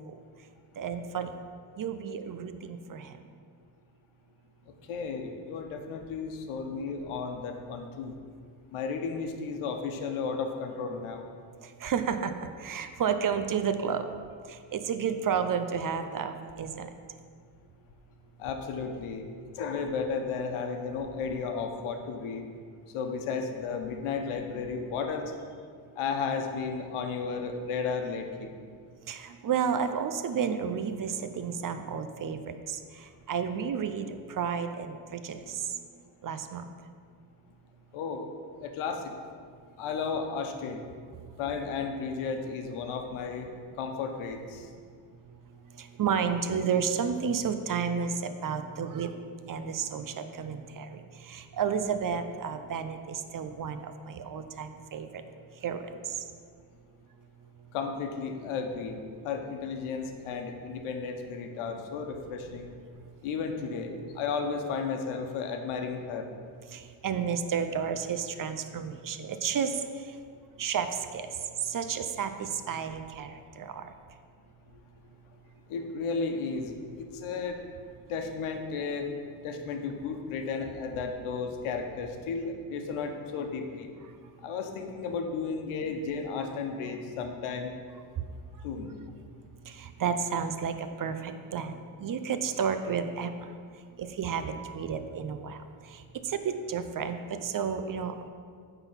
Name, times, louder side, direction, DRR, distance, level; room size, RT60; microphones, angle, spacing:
voice 1, 0.8-1.3 1.8-3.2 11.6-14.1 14.5-16.9 29.1-35.7 36.2-36.7 45.8-49.1 49.5-55.2 55.6-56.2 66.7-69.8 70.6-71.3 71.6-73.9 89.7-93.5 94.0-95.6 95.9-98.3, right 7 dB, 40° right, 9 dB, 0.7 m, -32 dB
voice 2, 4.9-8.1 8.7-11.2 18.4-22.5 22.9-25.3 26.0-28.5 37.9-38.3 38.6-39.1 39.8-40.9 41.4-43.5 43.8-44.7 57.7-59.0 59.2-62.7 63.2-66.2 75.7-77.6 78.1-79.1 79.4-83.9 84.4-87.7 88.6-89.0, left 5 dB, 80° left, 5 dB, 1.2 m, -33 dB
9.5 x 4.1 x 7.2 m, 2.1 s
cardioid pair, 95°, 49 cm